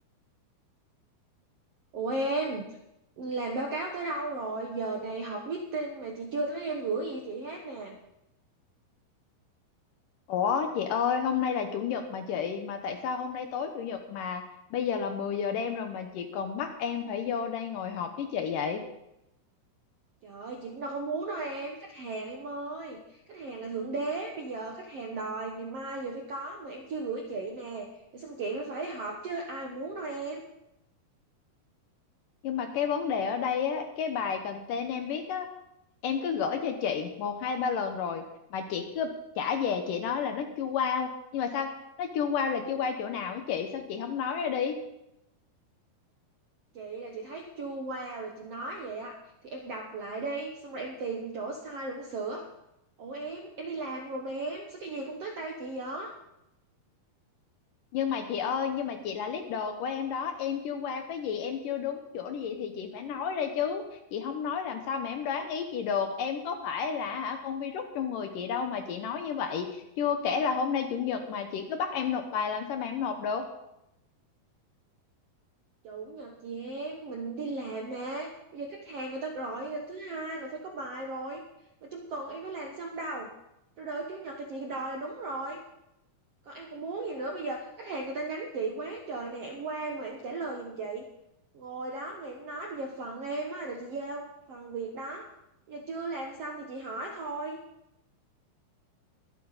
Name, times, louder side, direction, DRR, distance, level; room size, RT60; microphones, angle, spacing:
voice 1, 1.9-2.7 3.2-8.0 20.2-30.4 46.7-49.1 49.4-52.4 53.0-56.2 75.8-81.4 81.8-83.3 83.8-85.6 86.4-91.0 91.5-95.3 95.7-97.6, right 3 dB, 65° right, 1 dB, 1.5 m, -36 dB
voice 2, 10.3-14.4 14.7-18.8 32.4-35.5 36.0-38.2 38.5-41.7 42.0-44.8 57.9-73.5, left 7 dB, 70° left, 6 dB, 2.4 m, -31 dB
23.0 x 8.3 x 4.1 m, 0.85 s
omnidirectional pair, 4.5 m